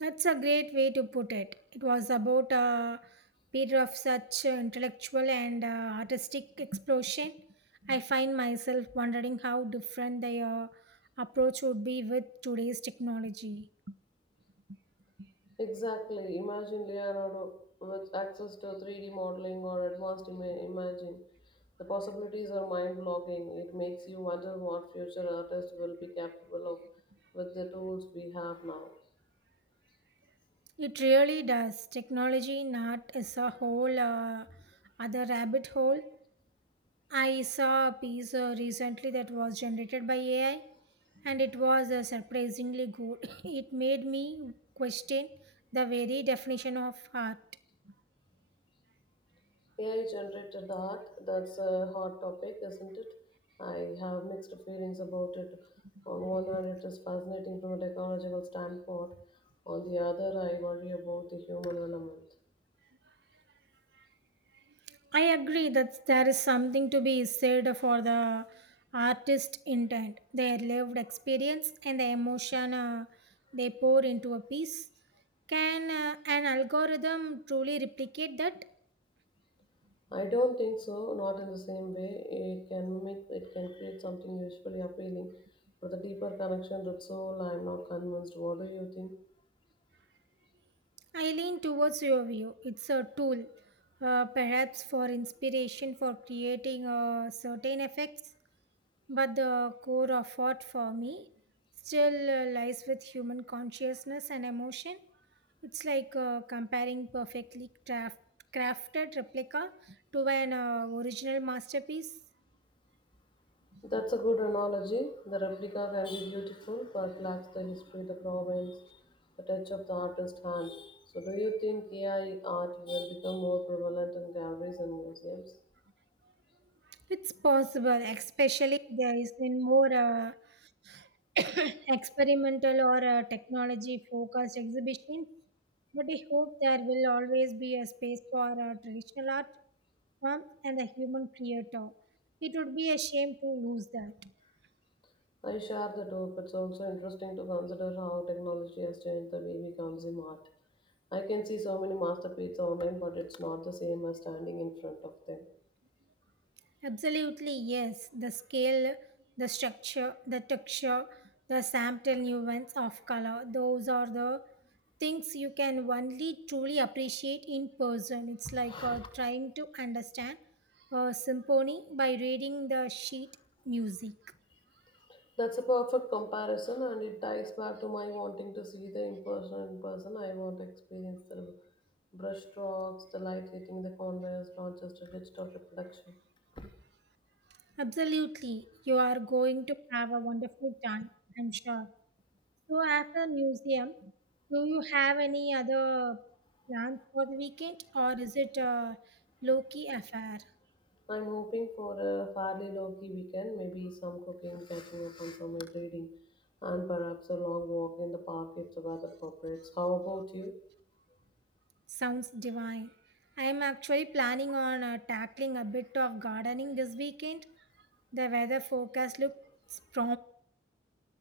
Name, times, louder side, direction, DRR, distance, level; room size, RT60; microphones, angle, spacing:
voice 1, 0.0-3.0 3.5-7.3 7.8-10.7 11.2-13.9 30.8-34.5 35.0-36.0 37.1-40.6 41.2-45.3 45.7-47.4 64.9-68.4 68.9-73.1 73.5-74.8 75.5-78.5 91.1-93.5 94.0-98.1 99.1-101.2 101.9-105.0 105.7-108.1 108.5-109.7 110.1-112.1 127.1-130.3 130.9-131.1 131.4-135.3 135.9-139.5 140.2-141.9 142.4-144.3 156.8-159.0 159.4-161.1 161.5-164.4 165.0-170.4 170.9-173.3 173.7-174.1 186.6-186.7 187.8-191.1 191.4-191.9 192.7-193.9 194.5-196.2 196.7-199.0 199.4-200.4 212.0-212.9 213.4-217.4 218.1-219.3 219.9-220.2, right 3 dB, 75° right, 15 dB, 1.3 m, -31 dB
voice 2, 15.6-21.2 21.8-26.8 27.3-28.9 49.8-53.1 53.6-55.5 56.1-59.2 59.7-62.2 80.1-85.3 85.8-89.1 113.8-119.0 119.4-125.5 145.4-150.4 151.1-155.4 168.4-169.0 175.1-181.5 182.1-186.1 186.6-186.7 201.1-206.1 206.6-210.5, left 1 dB, 30° left, 7 dB, 2.8 m, -36 dB
27.5 x 19.5 x 6.5 m, 0.63 s
head